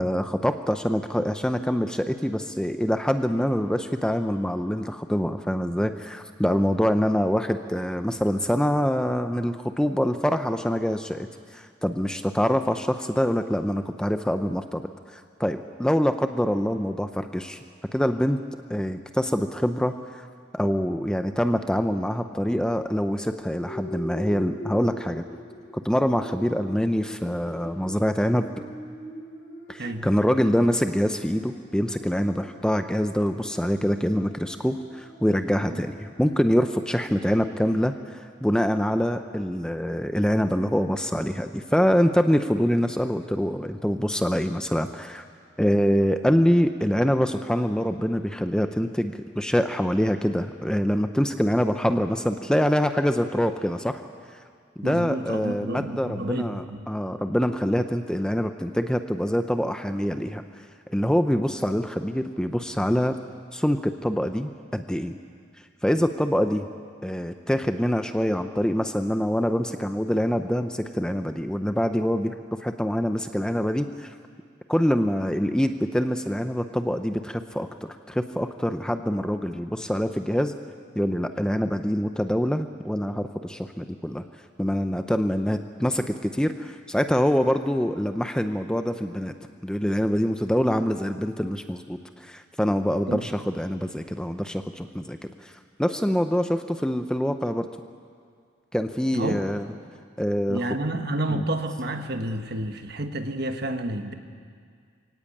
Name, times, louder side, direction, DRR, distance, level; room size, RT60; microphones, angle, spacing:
voice 1, 0.0-11.3 11.5-14.8 15.1-17.6 17.9-18.4 18.7-20.3 20.5-25.2 25.7-28.5 29.7-45.2 45.6-54.0 54.8-60.4 60.9-63.2 63.5-65.2 65.8-66.7 67.0-74.1 74.7-80.5 81.0-84.2 84.6-89.3 89.6-95.5 95.8-97.7 98.7-99.7 100.2-100.7 101.3-101.4, equal, 5° left, 8 dB, 0.6 m, -25 dB
sound 1, 23.7-37.9, equal, 60° left, 5.7 m, -43 dB
voice 2, 54.8-56.9 93.1-93.2 99.1-99.3 100.5-104.1, right 1 dB, 55° right, 6 dB, 1.4 m, -30 dB
23.0 x 17.5 x 8.6 m, 2.1 s
head